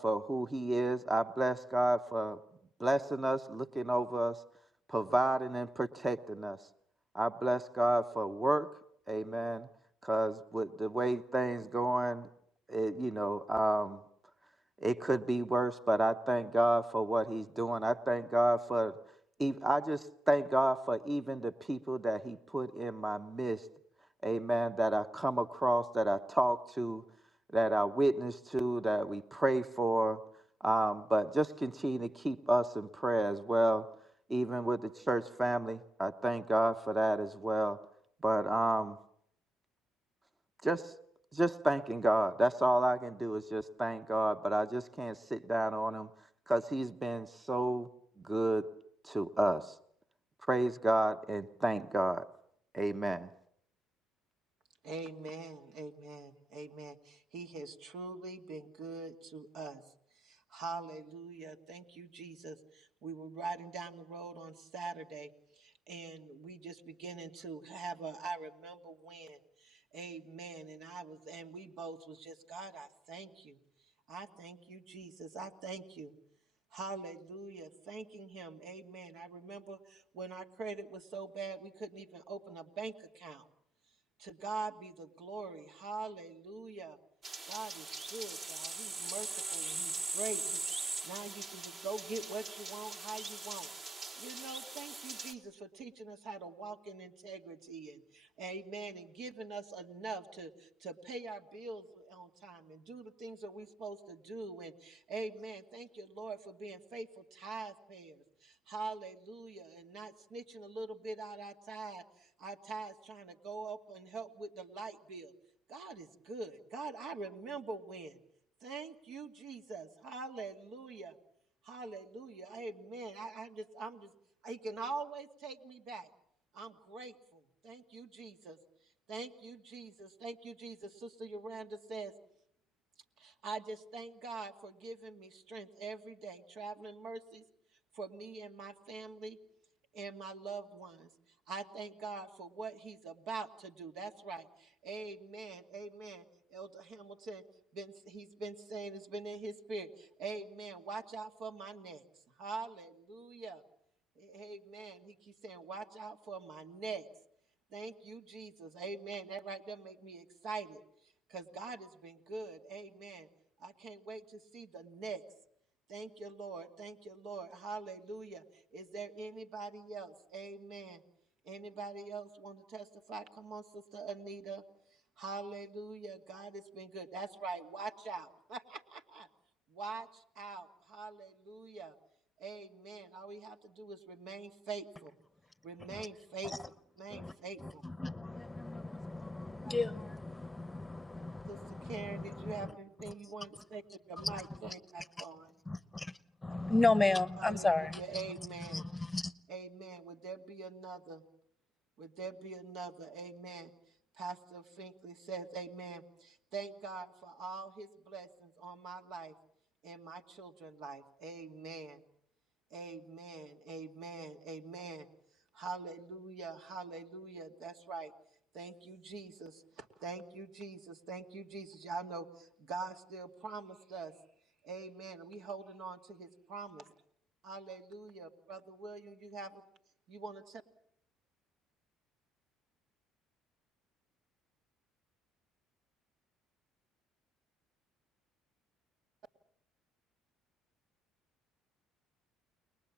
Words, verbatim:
for who he is. I bless God for blessing us, looking over us, providing and protecting us. I bless God for work, amen, because with the way things going, it, you know, um, it could be worse, but I thank God for what he's doing. I thank God for, I just thank God for even the people that he put in my midst, amen, that I come across, that I talk to, that I witness to, that we pray for. Um, but just continue to keep us in prayer as well, even with the church family. I thank God for that as well. But um, just just thanking God. That's all I can do is just thank God. But I just can't sit down on him because he's been so good to us. Praise God and thank God. Amen. Amen, amen, amen. He has truly been good to us. Hallelujah. Thank you, Jesus. We were riding down the road on Saturday, and we just beginning to have a I remember when. Amen. And I was, and we both was just, God, I thank you. I thank you, Jesus. I thank you. Hallelujah. Thanking him. Amen. I remember when our credit was so bad, we couldn't even open a bank account. To God be the glory. Hallelujah. God is good, God. He's merciful and he's great. He's, now you can just go get what you want, how you want. You know, thank you, Jesus, for teaching us how to walk in integrity and amen, and giving us enough to, to pay our bills on time and do the things that we're supposed to do. And amen. Thank you, Lord, for being faithful tithe payers. Hallelujah. And not snitching a little bit out our tithe, our tithes trying to go up and help with the light bill. God is good. God, I remember when. Thank you, Jesus. Hallelujah. Hallelujah. Amen. I, I just, I'm just, he can always take me back. I'm grateful. Thank you, Jesus. Thank you, Jesus. Thank you, Jesus. Sister Yolanda says, I just thank God for giving me strength every day, traveling mercies for me and my family and my loved ones. I thank God for what he's about to do. That's right. Amen. Amen. Elder Hamilton, been, he's been saying, it's been in his spirit. Amen. Watch out for my next. Hallelujah. Amen. He keeps saying, watch out for my next. Thank you, Jesus. Amen. That right there make me excited because God has been good. Amen. I can't wait to see the next. Thank you, Lord. Thank you, Lord. Hallelujah. Is there anybody else? Amen. Anybody else want to testify? Come on, Sister Anita. Hallelujah. God has been good. That's right. Watch out. Watch out. Hallelujah. Amen. All we have to do is remain faithful. Remain faithful. Remain faithful. Yeah. Sister Karen, did you have anything you wanted to say? Because your mic came back on. No, ma'am. I'm sorry. Amen. Amen. Would there be another? Would there be another? Amen. Pastor Finkley says, amen. Thank God for all his blessings on my life and my children's life. Amen. Amen. Amen. Amen. Hallelujah. Hallelujah. That's right. Thank you, Jesus. Thank you, Jesus. Thank you, Jesus. Y'all know God still promised us. Amen. And we holding on to his promise. Hallelujah. Brother William, you have, you want to tell?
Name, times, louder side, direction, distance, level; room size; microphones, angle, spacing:
voice 1, 0.0-2.4 2.8-4.4 4.9-6.6 7.1-8.7 9.1-9.7 10.0-12.3 12.7-14.0 14.8-18.9 19.4-23.6 24.2-27.0 27.5-30.2 30.6-33.9 34.3-37.8 38.2-39.0 40.6-40.9 41.3-46.1 46.5-47.9 48.2-48.7 49.0-49.7 50.5-52.2 52.7-53.3, right 1 dB, 20° right, 1.0 m, -31 dB
voice 2, 54.8-73.6 74.1-76.1 76.7-83.5 84.2-87.0 87.5-93.7 94.2-115.3 115.7-118.2 118.6-121.2 121.6-124.1 124.4-126.1 126.5-128.6 129.1-132.1 133.2-137.4 137.9-139.4 139.9-141.1 141.5-147.4 147.7-152.0 152.4-153.6 154.2-157.1 157.7-163.3 163.6-165.2 165.9-171.0 171.4-174.6 174.9-179.3 179.7-181.9 182.4-185.2 185.6-186.5 187.0-187.8 191.5-193.8 194.1-195.5 197.4-197.7 197.9-198.9 199.5-201.2 202.0-203.7 204.1-209.3 209.8-212.0 212.7-215.1 215.5-218.1 218.5-224.1 224.6-226.9 227.4-229.6 230.1-230.6, right 3 dB, 65° right, 2.4 m, -44 dB
sound 1, 87.2-95.3, right 3 dB, 45° right, 3.9 m, -40 dB
voice 3, 187.6-192.7 194.2-194.3 194.6-194.7 195.7-198.2 198.7-199.3, left 2 dB, 10° left, 1.0 m, -34 dB
29.5 x 22.0 x 7.4 m
supercardioid pair, 80°, 0 cm